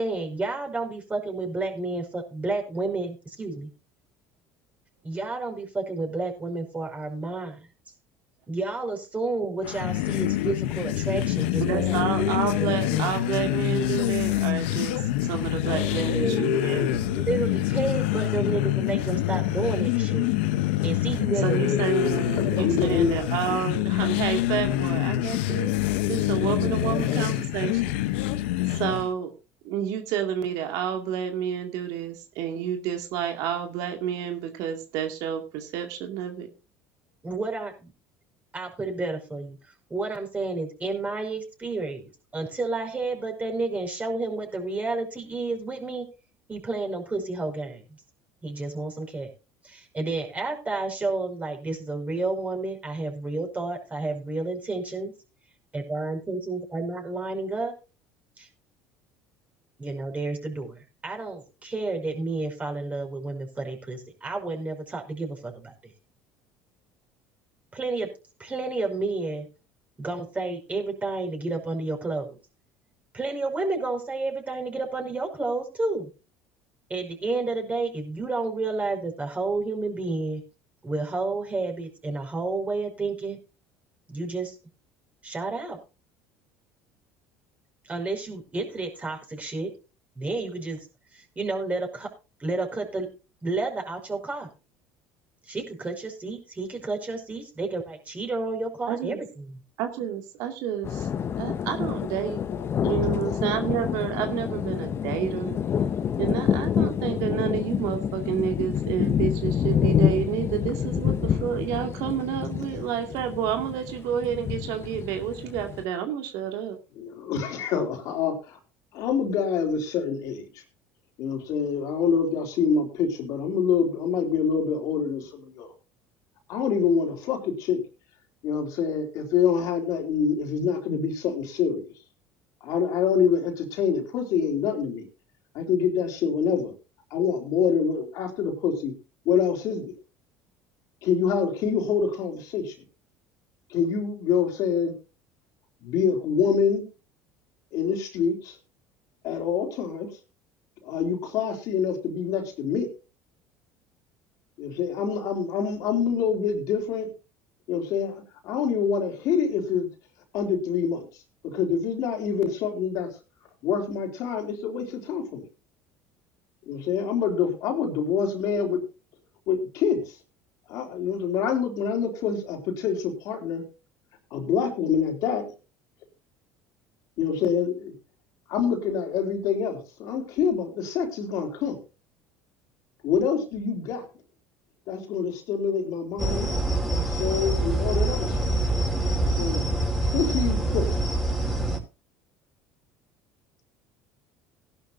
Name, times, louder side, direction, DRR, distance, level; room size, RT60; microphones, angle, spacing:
voice 1, 0.0-3.7 5.0-7.7 8.5-13.1 15.6-20.3 20.8-22.1 37.2-37.9 38.5-39.6 39.9-46.1 46.5-47.8 48.4-49.3 49.6-55.1 55.7-57.7 59.8-60.7 61.0-65.9 67.7-68.1 68.4-69.5 70.0-72.4 73.1-76.1 76.9-80.4 80.8-83.4 84.1-84.6 85.2-85.8 87.9-89.7 90.2-90.8 91.1-92.1 92.4-93.1 93.4-94.5 95.5-99.5, right 3 dB, 25° right, 2 dB, 5.5 m, -31 dB
sound 1, 9.6-29.1, left 15 dB, 80° left, 0.8 m, -26 dB
voice 2, 11.6-16.8 21.4-25.7 26.1-27.8 28.1-28.2 28.7-29.3 29.6-36.5 98.9-99.2 99.8-101.1 101.4-102.4 102.8-105.6 106.2-116.8, right 9 dB, 70° right, 5 dB, 2.2 m, -30 dB
voice 3, 22.0-23.7 26.4-27.3 102.5-102.9 117.0-118.6 118.9-120.4 121.2-125.7 126.5-127.8 128.4-131.8 132.6-135.1 135.5-136.7 137.1-138.9 139.3-139.9 141.0-142.7 143.7-144.9 145.8-146.8 147.7-148.6 149.2-150.1 150.8-152.9 154.6-157.1 157.7-158.2 158.4-159.9 160.3-161.1 161.4-163.1 163.6-165.5 166.7-168.8 169.5-170.0 170.7-173.6 174.3-175.4 177.2-177.9 178.5-181.8 183.0-184.0 184.9-186.5 186.9-188.5 189.2-189.7 190.1-190.9, left 6 dB, 65° left, 2 dB, 3.8 m, -26 dB
sound 2, 100.8-115.8, left 8 dB, 40° left, 1.0 m, -27 dB
sound 3, 186.2-191.8, right 2 dB, ahead, 4.7 m, -25 dB
18.0 x 11.5 x 2.7 m, 0.31 s
hypercardioid pair, 75°, 6 cm